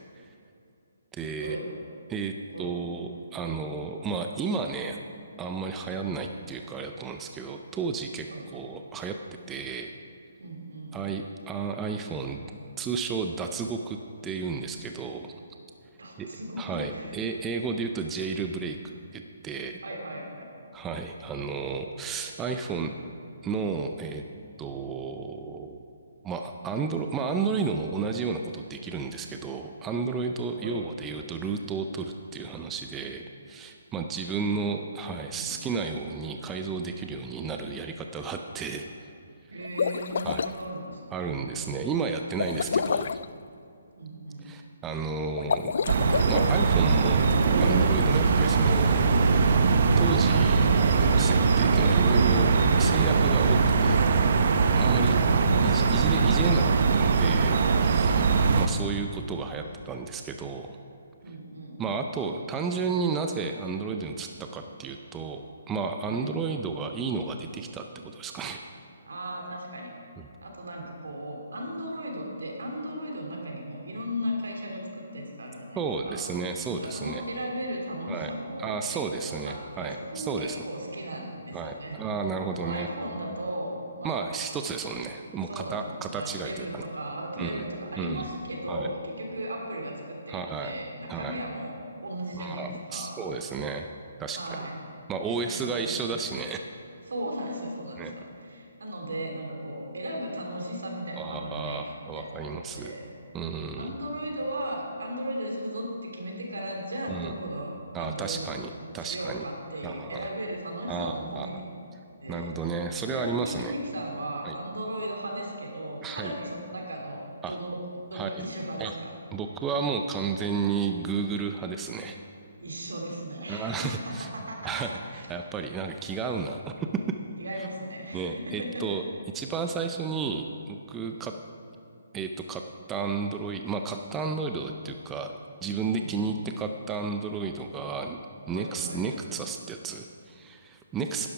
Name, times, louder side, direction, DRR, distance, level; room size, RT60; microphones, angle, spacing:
voice 1, 1.1-1.8 2.1-5.0 5.4-8.3 8.5-9.2 9.5-9.9 10.9-12.4 12.8-14.0 14.2-15.3 16.2-16.3 16.6-19.8 20.7-22.9 23.4-24.2 24.6-25.8 26.2-39.1 40.2-40.4 41.1-43.2 44.4-45.7 46.3-47.3 47.6-49.3 50.0-52.5 52.8-54.0 54.8-55.2 55.6-57.6 57.8-58.2 58.6-60.8 61.8-68.6 70.2-70.3 75.8-77.2 78.1-78.3 78.6-80.6 81.5-82.9 84.0-86.8 87.4-87.6 88.0-88.3 88.7-88.9 90.3-90.8 91.1-91.4 92.4-93.9 94.2-94.4 95.1-96.6 98.0-98.1 101.2-102.9 103.3-103.9 107.1-107.3 107.9-109.4 109.8-110.3 110.9-111.5 112.3-113.8 114.4-114.5 116.0-116.3 117.4-117.6 118.1-118.5 118.8-118.9 119.3-122.2 123.5-124.3 124.6-125.0 125.3-126.9 128.1-129.0 129.3-131.3 132.1-132.6 132.9-138.2 138.5-141.3, right 5 dB, 15° right, 5 dB, 0.5 m, -32 dB
voice 2, 2.5-2.9 8.3-8.5 10.4-11.0 16.0-17.2 19.8-20.4 30.6-30.9 34.3-34.8 35.1-35.6 39.5-41.5 44.0-44.5 54.8-56.1 61.2-62.4 66.0-66.3 69.0-69.9 70.4-76.2 76.8-82.0 82.5-84.2 85.4-91.7 92.0-93.1 94.3-94.7 95.3-96.3 97.1-103.1 103.7-107.7 108.0-108.7 109.0-111.6 112.2-112.5 113.0-117.8 118.1-119.1 122.6-125.3 127.4-128.8 135.9-136.5 138.5-139.0, right 1 dB, 80° right, 1 dB, 2.9 m, -36 dB
sound 1, 39.6-40.5 42.4-43.3 45.4-46.5, left 6 dB, 65° left, 0.3 m, -28 dB
sound 2, 45.9-58.7, right 4 dB, 55° right, 0.7 m, -21 dB
Toilet flush, 46.1-56.8 57.9-58.5, right 3 dB, 40° right, 1.6 m, -38 dB
11.5 x 10.5 x 4.8 m, 2.6 s
hypercardioid pair, 150°, 0 cm